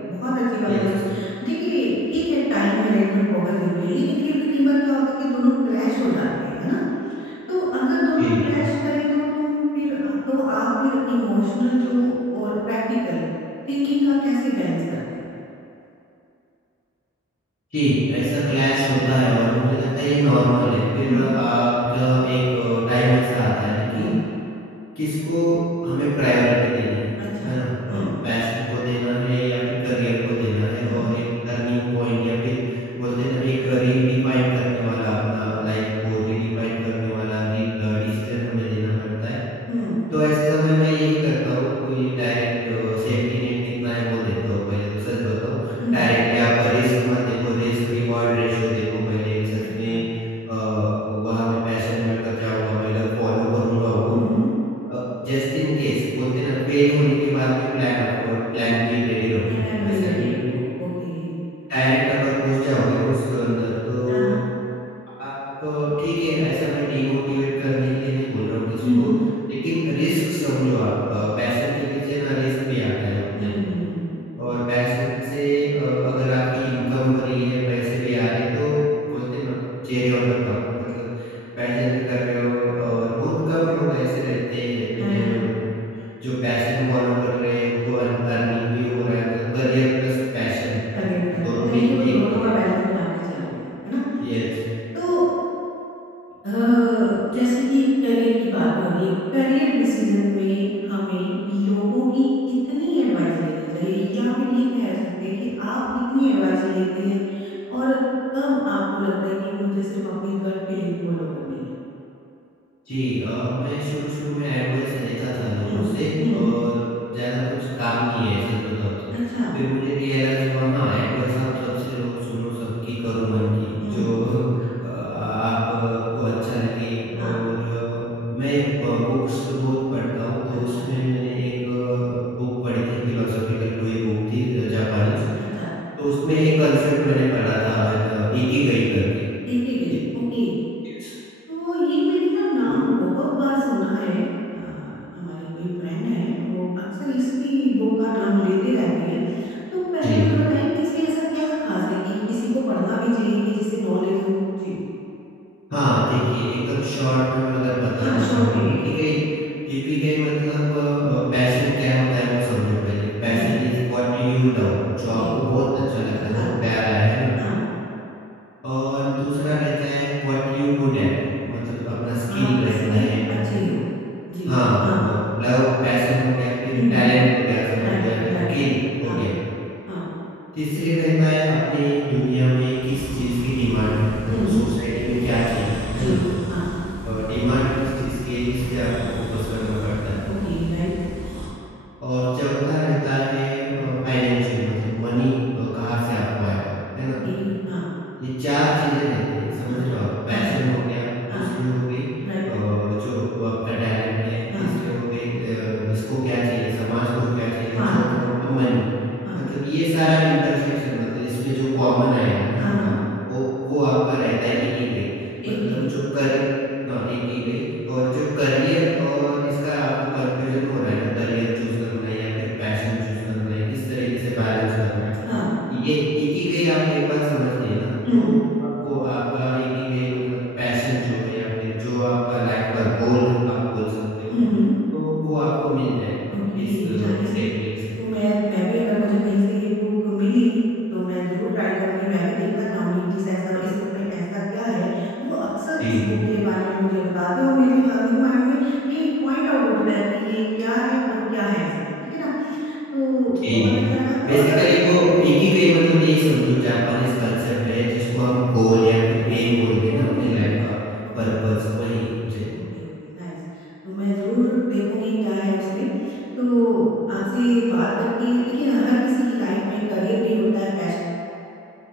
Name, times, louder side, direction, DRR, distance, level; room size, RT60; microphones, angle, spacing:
voice 1, 0.0-6.8 7.2-13.2 13.7-14.8 21.0-21.2 23.9-24.2 27.1-27.5 27.9-28.1 30.8-31.0 39.7-39.9 45.8-46.0 49.6-50.0 54.0-54.5 59.4-61.4 64.1-64.4 68.8-69.1 73.4-74.6 85.0-85.4 90.9-94.0 94.9-95.2 96.4-108.0 108.3-111.7 115.6-115.9 116.2-116.4 119.1-119.5 123.8-124.1 127.2-127.3 130.7-130.9 135.4-135.7 139.5-140.5 141.5-154.7 158.0-158.9 163.3-163.5 165.2-165.3 166.3-166.5 167.4-167.6 172.3-173.8 174.3-174.5 174.8-175.0 176.7-177.0 177.8-178.5 179.0-179.2 179.9-180.0 184.3-184.5 186.0-186.2 186.5-186.7 190.4-190.9 197.0-197.9 199.7-199.8 200.3-200.5 201.3-201.5 202.2-202.4 204.5-204.7 207.7-207.9 209.2-209.4 212.5-212.9 215.4-215.9 225.2-225.5 228.0-228.3 234.3-234.7 236.3-237.3 237.9-254.6 259.9-260.4 261.0-261.3 262.5-263.4 263.8-270.9, equal, 65° left, -11 dB, 1.5 m, -22 dB
voice 2, 17.7-24.1 24.9-27.1 27.4-39.3 40.1-50.0 50.5-54.1 54.9-60.5 61.7-64.4 65.2-65.3 65.6-69.1 69.6-73.5 74.3-79.6 79.8-90.8 91.3-92.1 92.4-92.5 94.2-94.6 112.9-119.1 119.5-128.0 128.3-135.5 136.0-139.3 141.0-141.1 142.6-142.7 150.0-150.3 155.7-167.3 168.6-171.1 171.4-173.3 174.5-179.3 180.5-186.2 187.0-190.1 192.0-197.2 198.2-202.0 202.5-208.8 209.3-213.0 213.2-216.4 216.9-217.6 217.9-225.1 225.6-234.3 234.9-236.1 236.5-237.9 245.8-246.0 253.4-253.7 254.2-262.5, equal, 45° left, -16 dB, 1.1 m, -22 dB
sound 1, 182.6-191.5, equal, 75° right, 0.8 m, -32 dB
3.3 x 2.9 x 3.3 m, 2.7 s
head